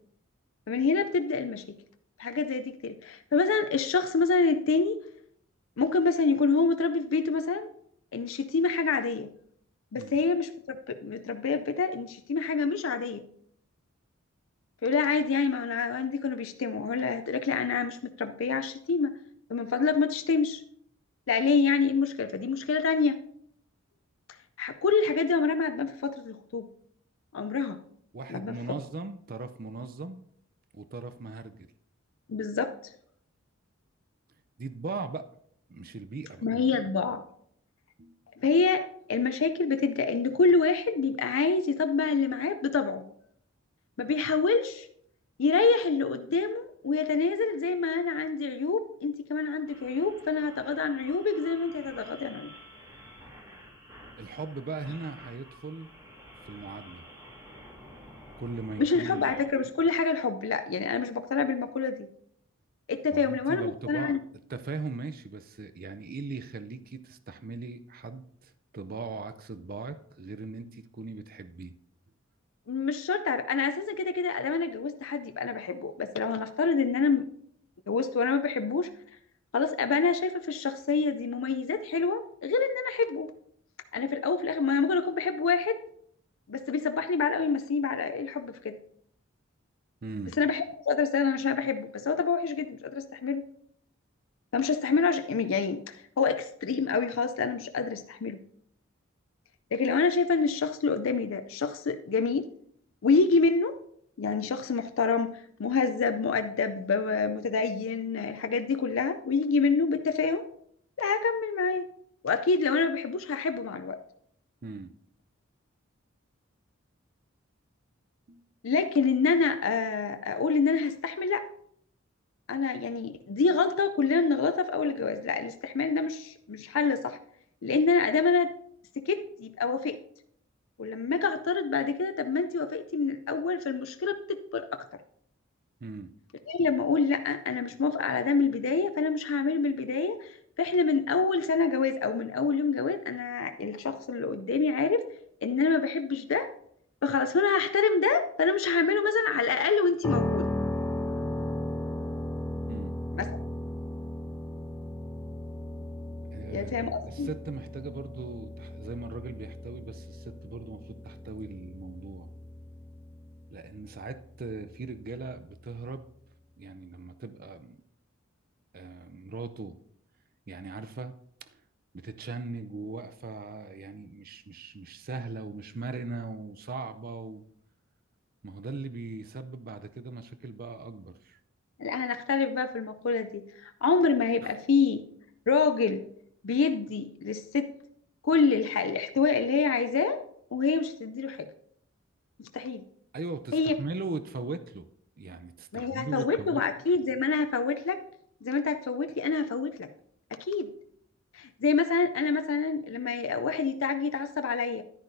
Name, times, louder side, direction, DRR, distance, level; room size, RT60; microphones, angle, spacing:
voice 1, 0.7-1.8 2.2-5.0 5.8-7.7 8.1-9.3 9.9-13.2 14.8-19.2 19.5-20.6 21.3-23.2 24.6-26.7 27.3-27.8 28.3-28.6 32.3-32.7 36.4-37.2 38.4-43.1 44.0-44.9 45.4-52.5 58.8-62.1 62.9-64.2 72.7-77.3 77.9-78.9 79.5-83.3 83.9-85.8 86.5-88.8 90.4-93.4 94.5-98.4 99.7-102.5 103.0-103.7 104.2-110.5 111.0-111.8 112.2-114.0 118.6-121.4 122.5-127.2 127.6-128.5 129.0-130.0 130.8-134.8 136.5-145.0 145.4-146.5 147.0-150.5 153.1-153.3 156.5-157.3 181.8-185.0 185.5-186.0 186.4-187.7 188.2-190.2 190.5-191.5 192.4-192.8 193.5-193.7 195.7-198.0 198.4-199.9 200.5-200.7 201.3-204.8, left 5 dB, 70° left, 9 dB, 0.5 m, -27 dB
voice 2, 28.1-30.2 30.7-31.7 34.6-35.2 35.7-36.5 38.0-38.2 54.2-55.9 56.5-57.0 58.4-59.3 63.1-64.2 64.5-71.7 90.0-90.4 114.6-114.9 118.3-118.4 135.8-136.1 152.7-152.9 156.3-162.3 163.5-166.0 166.6-167.8 168.7-169.8 170.5-171.1 171.4-171.6 171.9-177.4 178.4-181.4 184.4-184.5 193.1-194.9 195.2-196.6, right 3 dB, 45° right, 11 dB, 0.5 m, -39 dB
sound 1, 49.7-59.4, equal, 20° right, 2.2 m, -50 dB
sound 2, 150.0-165.9, left 1 dB, 10° left, 0.4 m, -36 dB
10.5 x 10.0 x 2.7 m, 0.66 s
head